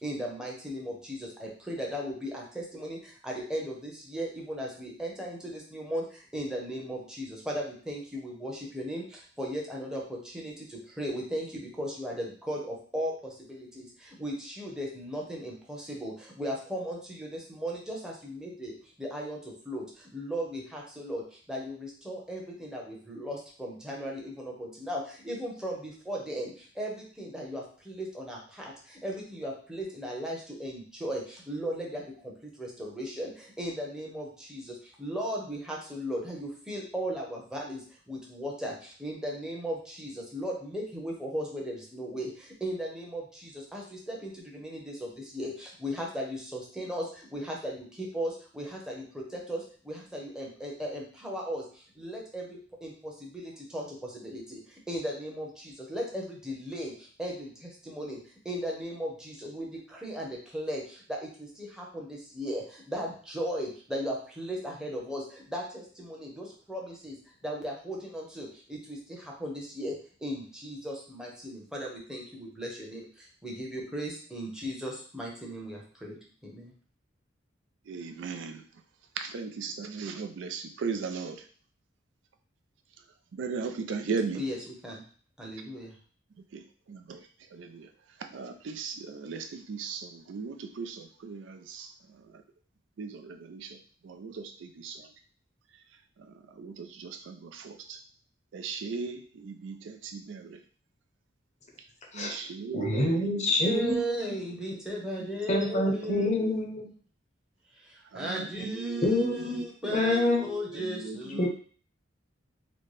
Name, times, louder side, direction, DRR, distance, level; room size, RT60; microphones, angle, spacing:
voice 1, 0.0-3.0 3.2-5.4 5.7-6.0 6.3-9.0 9.4-10.5 11.0-11.5 11.8-12.6 12.9-13.1 13.5-13.8 14.2-16.1 16.4-18.7 19.0-19.4 19.7-19.8 20.1-21.2 21.5-26.5 26.8-26.9 27.2-28.4 29.0-31.2 31.5-32.0 32.6-33.3 33.6-34.6 35.0-37.8 38.1-38.7 39.0-42.3 42.6-43.2 43.7-44.9 45.3-45.5 45.8-47.0 47.3-47.8 48.1-49.2 49.5-49.6 49.9-51.6 52.0-52.4 52.8-52.9 53.7-53.8 54.2-54.6 54.9-55.5 55.9-56.9 57.2-57.5 57.9-58.2 58.5-59.7 60.0-60.3 60.5-60.8 61.9-62.1 62.3-62.6 62.9-65.2 65.5-65.6 66.2-67.1 67.4-68.5 69.4-69.9 70.2-73.0 73.4-76.1 76.5-76.6 84.3-84.6 84.8-85.0 85.4-85.9 103.6-106.3 108.2-110.2 110.5-111.5, equal, 5° right, -3 dB, 0.8 m, -36 dB
voice 2, 77.9-78.6 79.2-81.4 83.4-84.4 86.9-87.2 87.6-87.9 88.3-91.9 93.0-93.7 94.1-95.0 96.6-97.7 98.5-100.5 102.1-103.3 106.1-106.3 108.1-110.2 110.9-111.5, right 5 dB, 70° right, 6 dB, 0.4 m, -37 dB
voice 3, 102.1-104.0 105.5-106.9 109.0-109.6 109.9-110.5 111.4-111.5, left 2 dB, 35° left, 2 dB, 0.6 m, -27 dB
3.9 x 2.1 x 3.2 m, 0.43 s
head